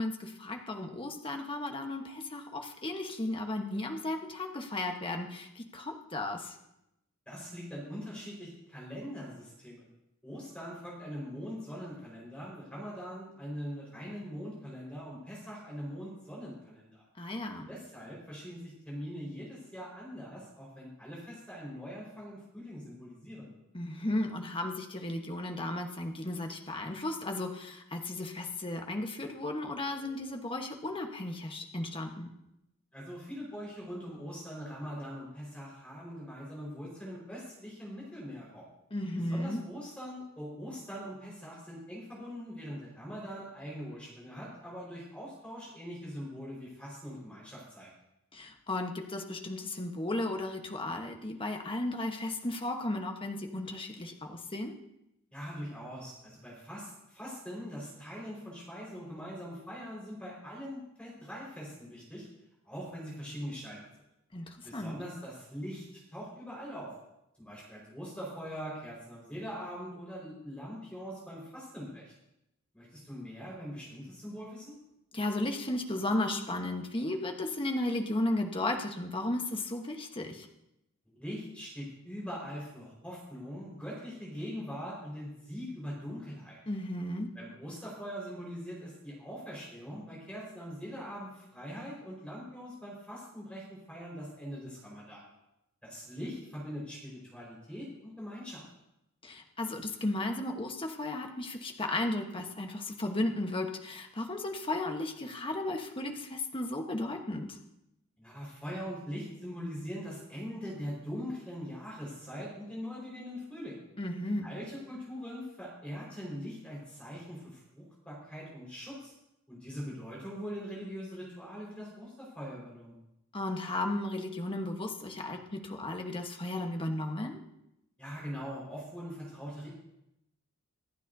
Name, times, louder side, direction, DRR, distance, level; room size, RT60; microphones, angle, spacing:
voice 1, 0.0-6.6 17.2-17.7 23.7-32.3 38.9-39.6 48.3-54.7 64.3-65.0 75.1-80.5 86.7-87.3 99.2-107.6 114.0-114.5 123.3-127.4, left 2 dB, 25° left, 3 dB, 1.1 m, -35 dB
voice 2, 7.3-9.8 10.2-17.0 17.7-23.5 32.9-38.7 39.1-47.9 55.3-62.3 62.6-63.8 64.6-66.9 67.4-72.1 72.7-74.7 81.1-86.6 87.3-95.3 95.8-98.6 108.2-113.8 114.4-119.1 119.5-122.9 128.0-129.7, equal, 5° left, -5 dB, 4.7 m, -42 dB
25.5 x 9.3 x 2.7 m, 0.85 s
head